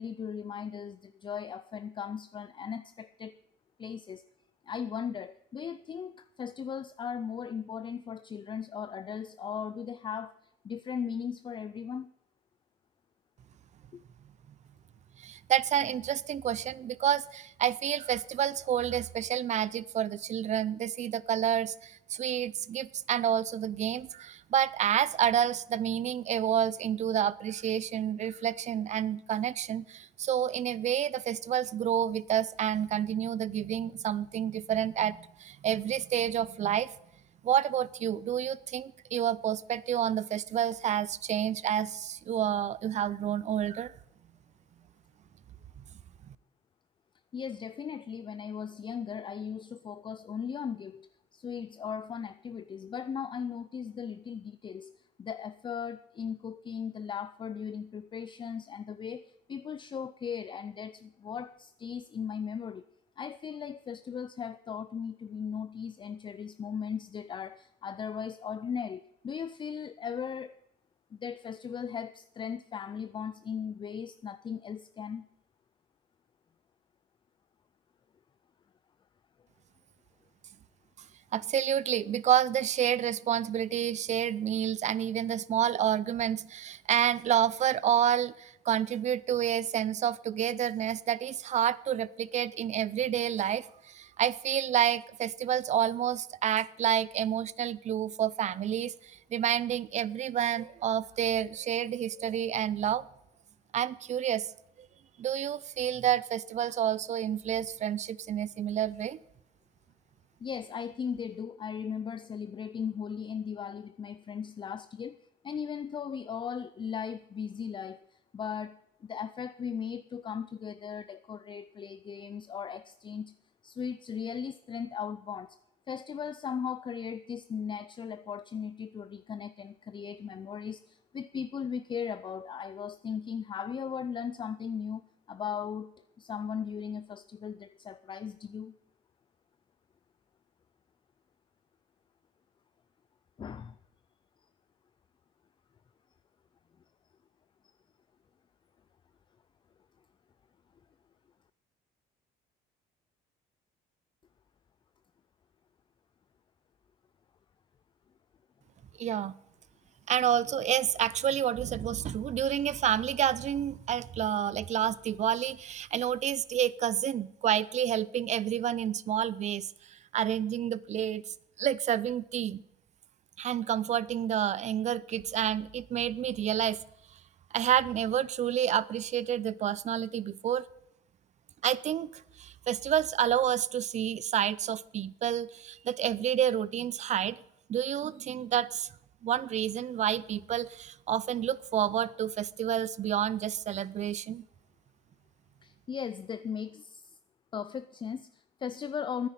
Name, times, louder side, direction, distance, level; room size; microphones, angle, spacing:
voice 1, 0.0-3.4 3.8-4.2 4.7-10.4 10.6-12.1 13.9-14.0 47.3-62.8 63.2-70.6 71.1-75.2 110.4-115.2 115.4-123.3 123.6-125.6 125.9-138.7 143.4-143.8 195.6-197.2 197.5-199.3, left 7 dB, 30° left, 0.4 m, -38 dB
voice 2, 15.2-36.9 37.4-43.9 81.3-103.0 103.7-104.5 105.2-109.2 159.0-159.3 160.1-172.6 173.4-176.8 177.5-180.7 181.6-187.4 187.7-188.9 189.2-194.4, right 10 dB, 45° right, 0.5 m, -29 dB
9.8 x 9.3 x 8.8 m
cardioid pair, 110°, 17 cm